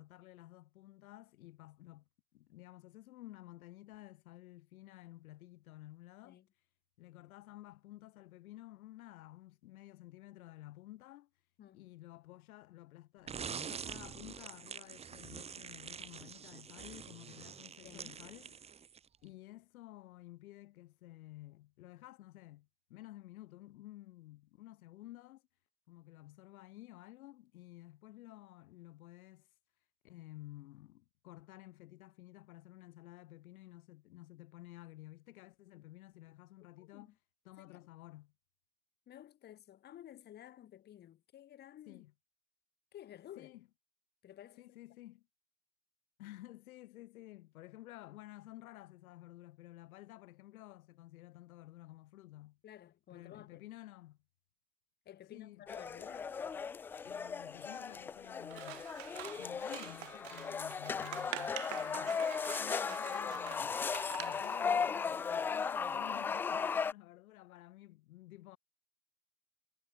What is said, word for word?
cortarle las dos puntas y pas- lo- digamos, haces una montañita de sal fina en un platito en algún lado, Sí. le cortás ambas puntas al pepino, un- nada, un s- medio centímetro de la punta Mm. y lo apoyas, lo aplastas, aplastas cada punta arriba de, ese- de ese- de esa montañita de sal, como que le das un sello de Sí. sal y eso impide que se... Lo dejas, no sé, menos de un minuto, un- un- unos segundos, como que lo absorba ahí o algo, y después lo, lo podés em, cortar en fetitas finitas para hacer una ensalada de pepino y no se, te- no se te pone agrio. Viste que a veces el pepino, si lo dejas un ratito, Mm. toma Sí, otro sabor. me gusta eso. Amo la ensalada con pepino. Qué gran... Sí, ¿Qué es verdura? sí, Pero parece sí, sí, fruta. sí. Sí, sí, sí. Por ejemplo, bueno, son raras esas verduras, pero la palta, por ejemplo, se considera tanto verdura como fruta. Claro, como el Pero el, el tomate. pepino no. ¿El pepino es Sí, solo verdura? no, el pepino creo que solo cereal, no sé, como cereal, sí, es como que la papa, la papa, la papa es una verdura para mí, tipo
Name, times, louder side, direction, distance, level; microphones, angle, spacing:
voice 1, 0.0-6.4 7.0-11.3 11.7-18.5 19.2-25.4 25.9-29.5 30.0-37.1 37.5-38.3 41.9-42.1 43.4-43.6 44.6-45.3 46.2-52.6 53.1-54.2 55.3-55.6 57.0-58.9 59.3-62.4 62.9-63.7 64.2-68.6, left 16 dB, 80° left, 3.6 m, -53 dB
sound 1, 13.3-19.2, right 7 dB, 15° right, 3.6 m, -46 dB
voice 2, 17.8-18.2 36.8-37.1 37.6-37.9 39.1-42.0 42.9-43.5 44.2-44.7 52.6-53.7 55.1-56.3 62.6-63.5 64.1-64.9, left 11 dB, 25° left, 5.7 m, -53 dB
sound 2, 55.7-66.9, left 6 dB, 5° left, 0.4 m, -37 dB
Scissors, 58.5-64.6, right 20 dB, 60° right, 1.1 m, -47 dB
supercardioid pair, 175°, 42 cm